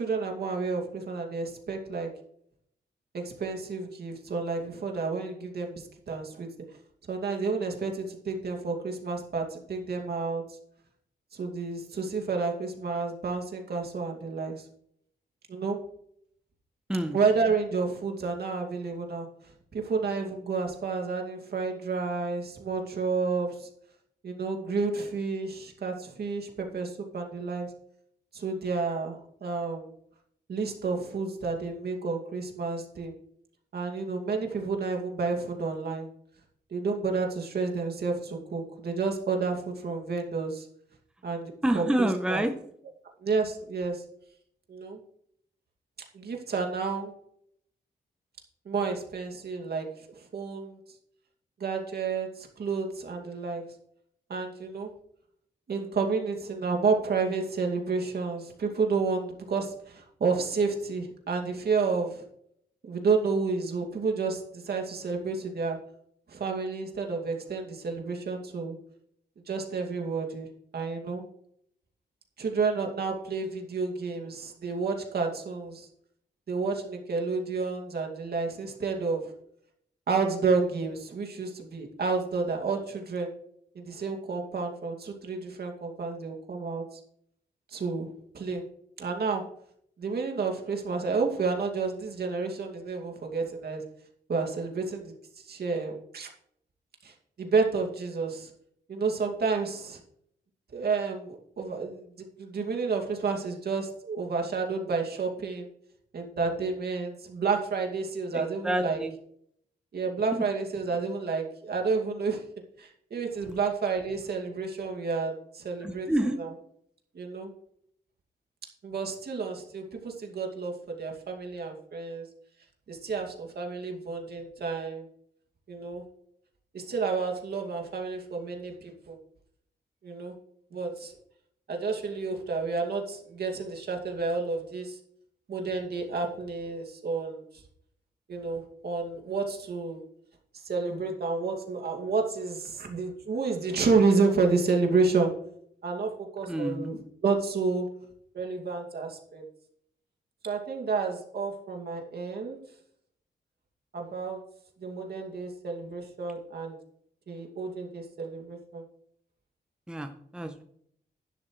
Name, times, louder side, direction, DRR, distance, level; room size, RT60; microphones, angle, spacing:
voice 1, 0.0-2.1 3.1-6.5 7.1-10.4 11.3-14.7 15.5-15.8 17.1-19.3 19.7-23.7 24.2-27.7 28.3-29.9 30.5-33.1 33.7-36.1 36.7-40.7 41.2-42.4 43.2-44.0 44.7-45.0 46.1-47.1 48.7-50.8 51.6-53.6 54.3-54.9 55.7-62.2 62.8-65.8 66.3-68.8 69.5-70.5 70.7-71.2 72.4-75.9 76.5-79.2 80.1-83.3 83.7-87.0 87.7-88.6 89.0-89.4 90.0-93.8 94.3-96.3 97.0-98.5 98.9-100.0 100.7-105.7 106.1-109.0 109.9-112.4 112.8-116.1 116.4-116.5 117.1-117.5 118.8-122.3 122.9-125.1 125.7-126.0 126.7-129.2 130.0-130.3 130.7-131.1 131.7-135.0 135.5-137.4 138.3-140.0 140.6-145.3 145.8-147.0 147.2-147.9 148.3-149.4 150.4-152.6 153.9-154.4 154.8-156.7 157.3-158.8, right 4 dB, 65° right, 1 dB, 2.4 m, -30 dB
voice 2, 41.6-42.5 108.3-109.1 110.3-110.4 115.8-116.4 146.5-146.9 159.9-160.6, right 1 dB, 5° right, 6 dB, 0.8 m, -28 dB
11.5 x 11.0 x 3.2 m, 0.68 s
wide cardioid pair, 140°, 18 cm